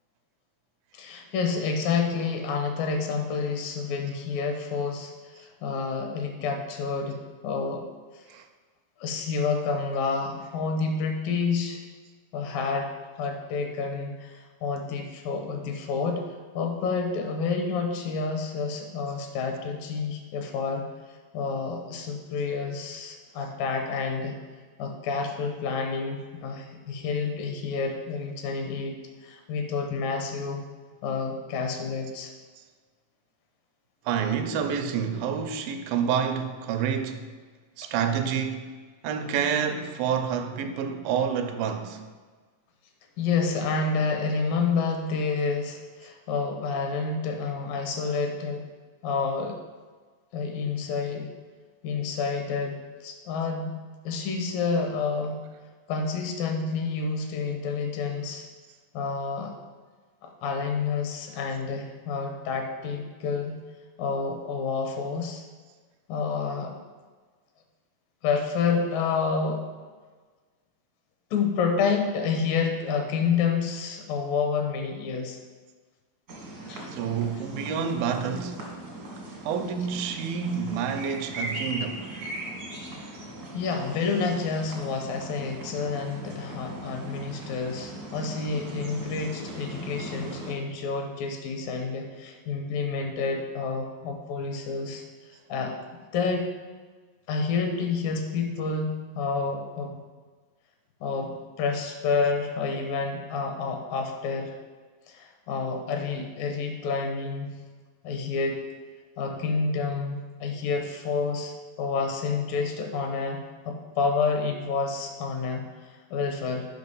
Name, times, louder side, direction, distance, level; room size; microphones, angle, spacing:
voice 1, 0.9-7.8 8.1-8.3 9.0-11.8 12.3-12.9 13.2-16.2 16.5-20.8 21.3-24.4 24.8-29.0 29.2-30.6 31.0-32.3 43.2-48.6 49.0-49.6 50.3-51.3 51.8-55.4 55.9-58.5 58.9-59.5 60.2-63.6 64.0-65.4 66.1-66.8 68.2-69.6 71.3-75.4 76.7-76.9 83.5-95.0 95.5-95.8 96.1-96.5 97.3-100.0 101.0-104.6 105.1-107.5 108.0-108.6 109.2-113.4 113.7-116.7, left 5 dB, 75° left, 2.5 m, -29 dB
voice 2, 34.1-37.3 37.8-38.7 39.0-42.0 76.9-78.7 79.4-82.1, right 7 dB, 85° right, 2.3 m, -28 dB
sound 1, 76.3-90.5, right 1 dB, 65° right, 0.9 m, -39 dB
6.7 x 5.8 x 5.4 m
omnidirectional pair, 4.2 m